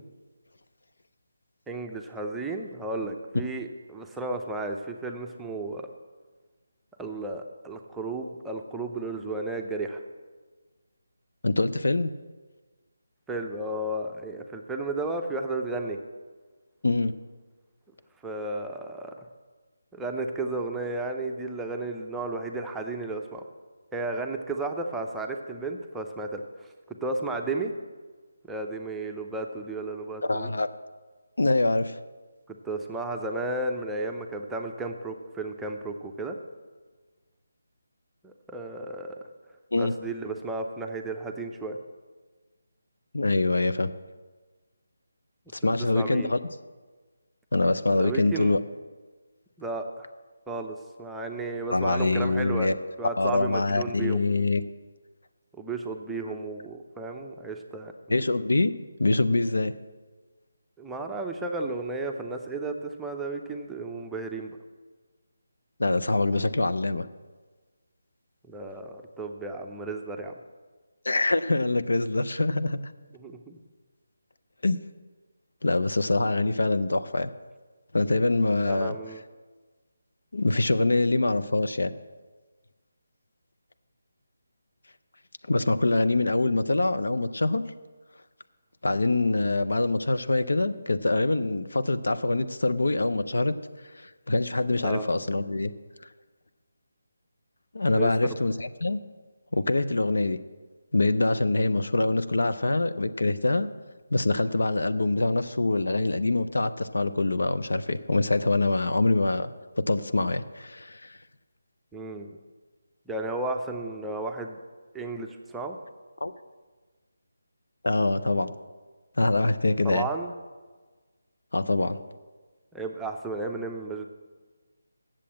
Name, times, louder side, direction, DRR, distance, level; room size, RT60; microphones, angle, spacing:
voice 1, 1.7-5.9 7.0-10.0 13.3-16.0 18.2-19.3 19.9-23.4 23.9-26.7 27.0-27.7 28.5-30.5 32.5-36.4 38.2-39.2 39.8-41.8 45.6-46.3 48.0-48.6 49.6-50.1 50.5-54.2 55.5-57.9 60.8-64.6 68.5-70.3 73.1-73.6 78.7-79.2 94.6-95.1 98.0-98.1 111.9-112.4 113.1-114.6 114.9-115.8 119.8-120.3 122.7-124.1, right 2 dB, 5° right, 2 dB, 0.6 m, -33 dB
voice 2, 11.4-12.1 16.8-17.1 30.3-30.7 31.4-32.0 39.7-39.9 43.1-43.9 45.5-46.4 47.5-48.6 51.7-52.7 53.2-54.6 56.3-56.4 58.1-58.7 59.0-59.7 65.8-67.1 71.0-72.8 74.6-74.8 75.6-77.3 77.9-79.0 80.3-81.9 85.5-87.6 88.8-93.5 94.0-95.7 97.7-99.0 99.5-100.4 100.9-103.7 104.1-109.5 109.8-111.2 116.2-116.3 117.8-118.5 119.2-120.1 121.5-122.0, left 2 dB, 70° left, 11 dB, 0.5 m, -24 dB
8.5 x 7.5 x 7.5 m, 1.4 s
figure-of-eight pair, 155°, 0 cm